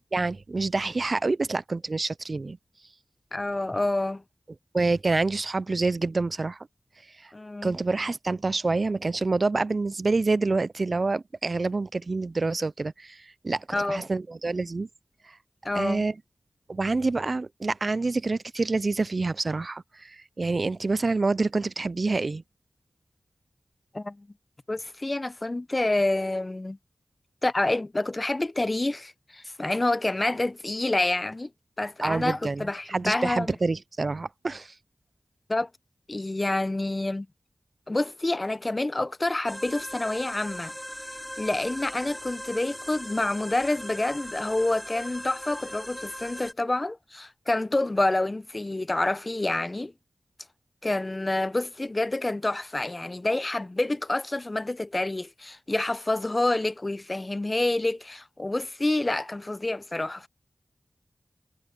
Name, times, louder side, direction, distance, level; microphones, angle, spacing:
voice 1, 0.1-2.6 4.7-6.6 7.2-7.3 7.6-14.9 15.7-16.2 16.7-22.4 32.0-34.7, right 3 dB, 50° right, 0.4 m, -27 dB
voice 2, 3.3-4.2 7.3-7.8 13.7-14.1 15.6-16.1 23.9-24.3 24.7-26.8 27.4-31.5 31.8-33.6 35.5-35.7 36.1-37.3 37.9-40.7 41.4-49.9 50.8-60.3, left 2 dB, 30° left, 0.7 m, -28 dB
sound 1, 39.5-46.5, equal, 10° left, 3.5 m, -39 dB
wide cardioid pair, 65°, 0 cm